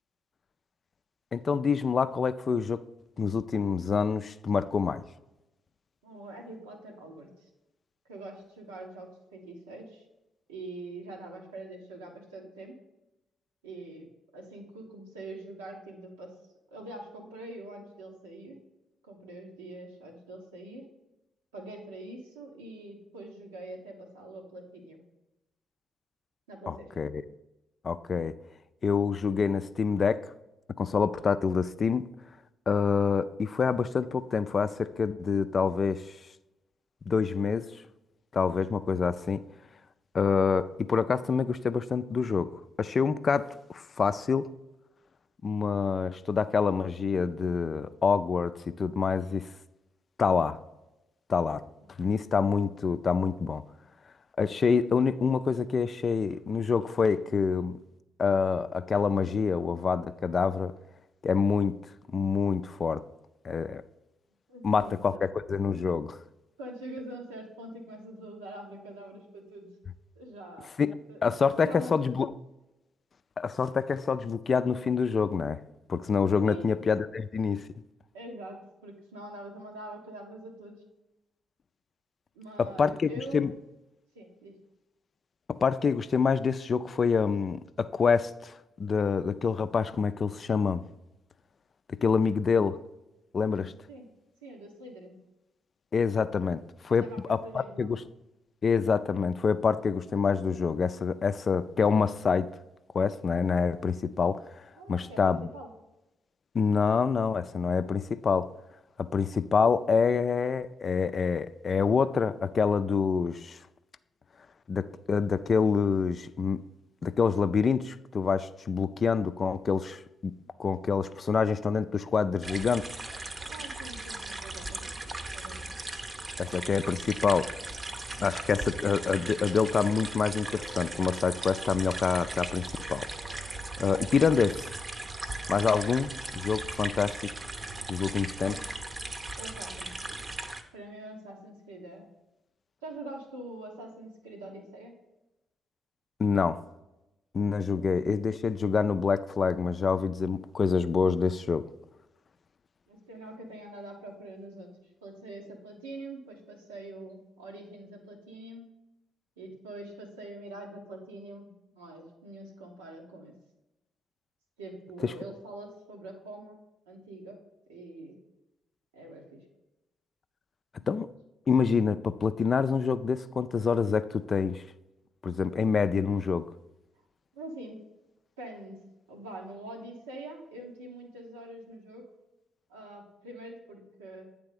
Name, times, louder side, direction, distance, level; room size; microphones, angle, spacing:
voice 1, 1.3-2.8 3.2-5.0 26.7-27.2 27.8-28.4 28.8-30.2 30.8-32.1 32.7-36.0 37.1-37.6 38.3-39.4 40.1-42.5 42.8-44.5 45.4-49.5 50.2-50.6 51.3-51.6 52.0-53.6 54.4-57.8 58.2-60.7 61.2-61.8 62.1-63.0 63.4-63.8 64.6-66.2 70.8-70.9 71.2-72.3 73.4-75.6 75.9-77.7 82.6-83.5 85.5-90.8 92.0-92.8 93.3-93.7 95.9-98.0 98.6-102.5 102.9-104.6 104.9-105.5 106.5-108.5 109.0-113.6 114.7-116.6 117.0-120.3 120.6-122.9 126.4-127.5 128.2-133.1 133.8-134.7 135.5-137.2 137.9-138.6 146.2-146.6 147.3-151.7 165.0-165.1 170.9-171.1 171.5-174.6 175.2-176.5, left 5 dB, 45° left, 0.3 m, -26 dB
voice 2, 6.0-7.5 8.1-10.0 10.5-12.8 13.6-14.1 14.3-16.3 16.7-18.5 19.0-20.9 21.5-25.0 26.5-26.9 64.5-65.2 66.6-69.7 70.1-70.7 71.1-71.9 76.4-76.7 78.1-80.8 82.3-83.5 84.1-84.6 93.9-94.1 94.4-95.2 96.9-97.9 104.8-105.7 123.5-125.7 138.4-138.6 139.4-140.3 140.7-142.1 142.8-144.9 147.7-147.9 152.9-154.7 155.0-158.7 159.4-163.3 164.6-166.6 166.9-167.4 167.7-168.2 168.9-169.4 170.8-170.9 177.3-177.8 178.4-182.0 182.7-184.3, right 2 dB, 85° right, 0.9 m, -44 dB
sound 1, 122.4-140.6, right 2 dB, 35° right, 0.7 m, -38 dB
8.8 x 3.4 x 4.9 m
hypercardioid pair, 40°, 0 cm